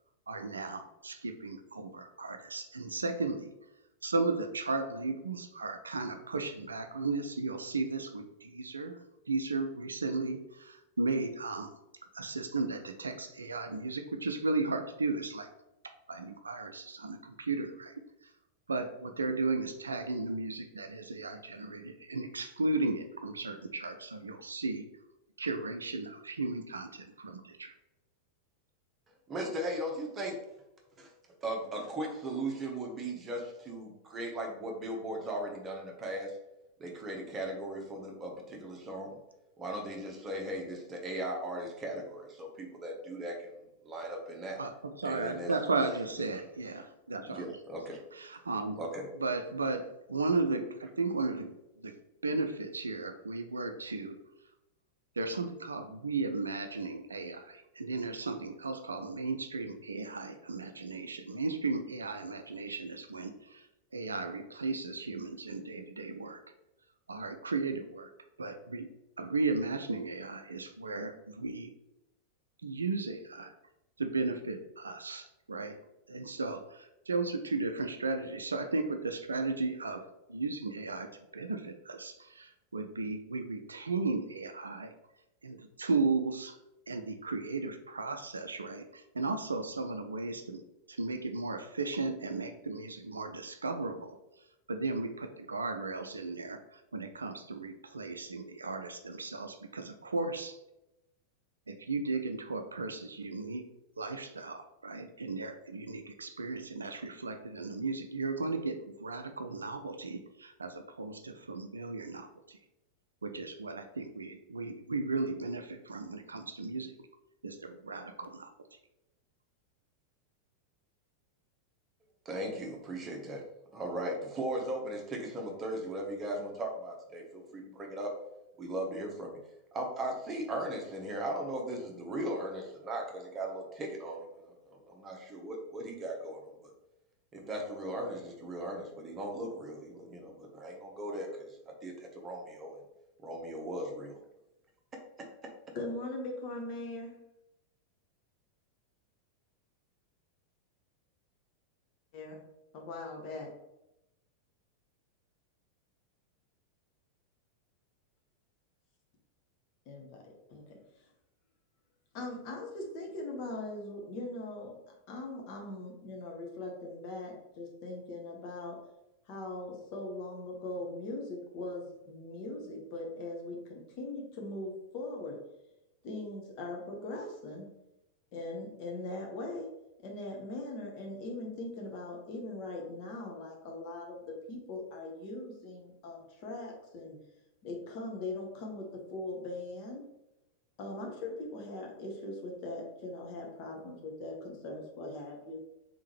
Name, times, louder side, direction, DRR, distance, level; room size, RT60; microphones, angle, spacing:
voice 1, 0.3-3.5 4.0-11.7 12.1-15.5 15.8-18.3 18.7-24.9 25.4-27.7 44.6-47.6 48.1-48.8 49.2-51.9 52.2-54.2 55.2-63.7 63.9-66.4 67.1-68.1 68.4-68.9 69.2-71.7 72.6-73.5 74.0-75.8 76.1-84.9 85.4-86.6 86.9-90.6 90.9-94.2 94.7-100.6 101.7-103.6 104.0-112.6 113.2-117.0 117.4-118.5, right 3 dB, 75° right, 7 dB, 0.4 m, -35 dB
voice 2, 29.3-30.4 31.0-31.1 31.4-36.4 36.8-39.2 39.6-44.6 45.0-45.5 45.8-45.9 47.3-48.0 48.8-49.1 122.2-123.4 123.7-128.1 128.6-129.4 129.7-136.7 137.3-142.8 143.2-144.2 145.2-145.5, right 1 dB, 20° right, 1 dB, 1.0 m, -38 dB
voice 3, 145.7-147.2 152.1-152.4 152.7-153.5 159.9-160.8 162.1-164.7 165.1-168.8 169.3-175.4 176.0-177.7 178.3-179.7 180.0-187.2 187.6-190.1 190.8-195.6, left 2 dB, 45° left, 0 dB, 1.1 m, -40 dB
3.8 x 3.7 x 3.1 m, 0.90 s
figure-of-eight pair, 90°, 0 cm